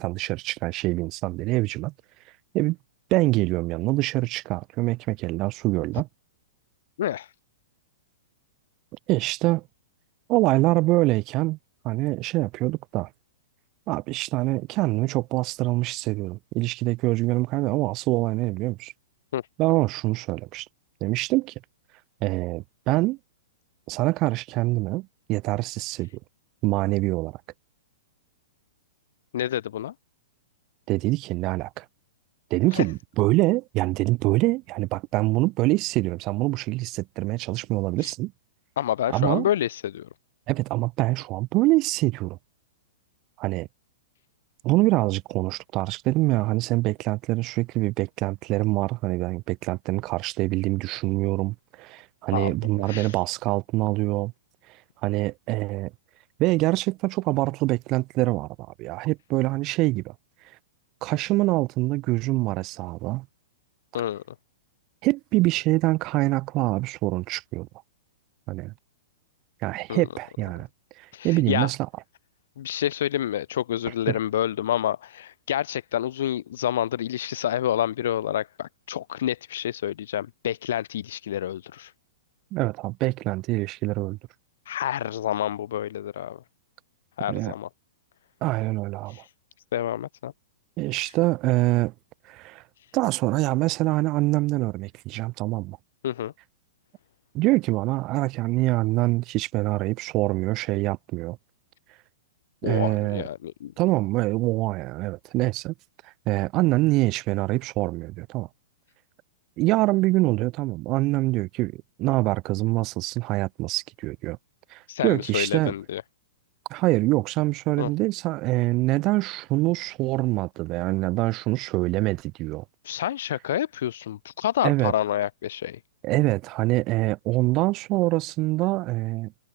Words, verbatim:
zaten dışarı çıkan şey bir insan değil, evci ben. E, ben geliyorum yanına, dışarı çıkartıyorum. Ekmek elden su gölden. Eh. E işte olaylar böyleyken hani şey yapıyorduk da. Abi işte hani kendimi çok bastırılmış hissediyorum. İlişkideki özgüvenimi kaybediyorum ama asıl olay ne biliyor musun? Hı. Ben ona şunu söylemiştim. Demiştim ki "Ee, ben sana karşı kendimi yetersiz hissediyorum. Manevi olarak." Ne dedi buna? De dedi ki ne alaka? Dedim ki böyle yani dedim böyle yani bak ben bunu böyle hissediyorum. Sen bunu bu şekilde hissettirmeye çalışmıyor olabilirsin. Ama ben şu an Ama böyle hissediyorum. evet ama ben şu an böyle hissediyorum. Hani bunu birazcık konuştuk tartıştık dedim ya hani senin beklentilerin sürekli bir beklentilerim var. Hani ben beklentilerini karşılayabildiğimi düşünmüyorum. Tamam. Hani bunlar beni baskı altına alıyor. Hani eee, ve gerçekten çok abartılı beklentileri vardı abi ya. Hep böyle hani şey gibi. Kaşımın altında gözüm var hesabı. Hı. Hep bir bir şeyden kaynaklı abi sorun çıkıyordu. Hani ya hep Hı. yani. Ne bileyim Ya mesela bir şey söyleyeyim mi? Çok özür dilerim böldüm ama gerçekten uzun zamandır ilişki sahibi olan biri olarak bak çok net bir şey söyleyeceğim. Beklenti ilişkileri öldürür. evet abi beklenti ilişkileri öldür. Her zaman bu böyledir abi. Her Yani zaman. aynen öyle abi. Devam et sen. E İşte eee, daha sonra ya mesela hani annemden örnekleyeceğim tamam mı? Hı hı. Diyor ki bana erken niye annen hiç beni arayıp sormuyor şey yapmıyor. Oha Ee, yani. tamam mı? E, Oha yani evet neyse. Ee, annen niye hiç beni arayıp sormuyor diyor tamam. Yarın bir gün oluyor tamam. Annem diyor ki ne haber kızım nasılsın hayat nasıl gidiyor diyor. Sen Diyor mi ki işte söyledin diye. hayır yok sen bir Hı. söyledin değil sen, e, neden şunu sormadı veya neden şunu söylemedi diyor. Sen şaka yapıyorsun. Bu kadar Evet paranoyak bir şey. evet hani e, ondan sonrasında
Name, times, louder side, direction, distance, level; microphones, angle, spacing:
voice 1, 0.0-1.9 2.5-2.8 3.1-6.1 9.1-9.6 10.3-11.6 11.8-13.1 13.9-18.9 19.6-20.7 21.0-21.5 22.2-23.2 23.9-26.1 26.6-27.4 30.9-31.8 32.5-38.3 39.1-39.5 40.5-42.4 43.4-43.7 44.6-54.3 55.0-55.9 56.4-60.1 61.0-63.3 65.0-67.7 68.5-68.7 69.6-70.7 71.0-71.8 74.1-74.2 82.5-84.2 87.3-87.5 88.4-89.2 90.8-91.9 92.3-92.6 92.9-95.8 97.3-101.4 102.6-103.3 103.8-105.7 106.3-108.5 109.6-114.4 114.7-115.7 116.7-122.6 124.6-124.9 126.0-129.3, right 20 dB, 35° right, 2.2 m, -25 dB
voice 2, 7.0-7.3 19.3-19.4 29.3-29.9 32.7-32.8 38.0-38.1 38.8-40.1 52.3-52.5 52.9-53.2 63.9-64.2 69.9-70.1 71.1-71.7 72.6-81.9 84.6-86.4 87.2-87.7 89.1-89.3 89.7-90.3 90.9-91.1 96.0-96.3 102.6-103.7 114.9-116.0 117.8-117.9 122.8-125.8, left 11 dB, 65° left, 1.2 m, -28 dB
hypercardioid pair, 110°, 0 cm